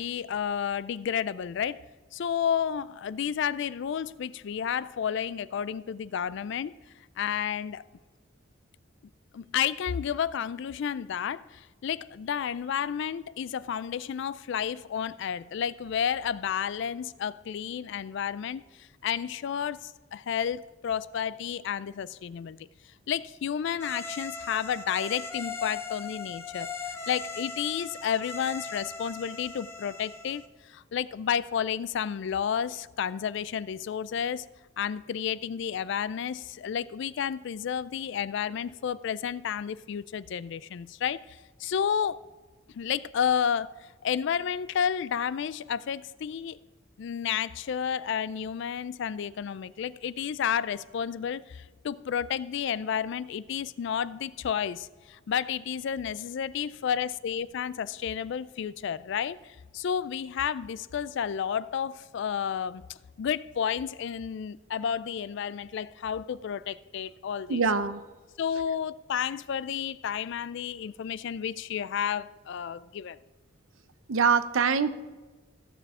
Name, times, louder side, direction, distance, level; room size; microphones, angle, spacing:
voice 1, 0.0-1.9 2.1-6.8 7.2-7.8 9.3-22.7 23.1-26.7 27.1-30.4 30.7-34.5 34.8-42.2 42.7-46.6 47.0-62.8 63.2-67.6 68.4-73.2, left 8 dB, 60° left, 0.3 m, -31 dB
Italian Accordeon, 23.8-30.5, left 4 dB, 10° left, 0.9 m, -39 dB
voice 2, 67.5-68.0 74.1-74.9, right 5 dB, 80° right, 0.6 m, -24 dB
15.5 x 6.9 x 3.6 m
head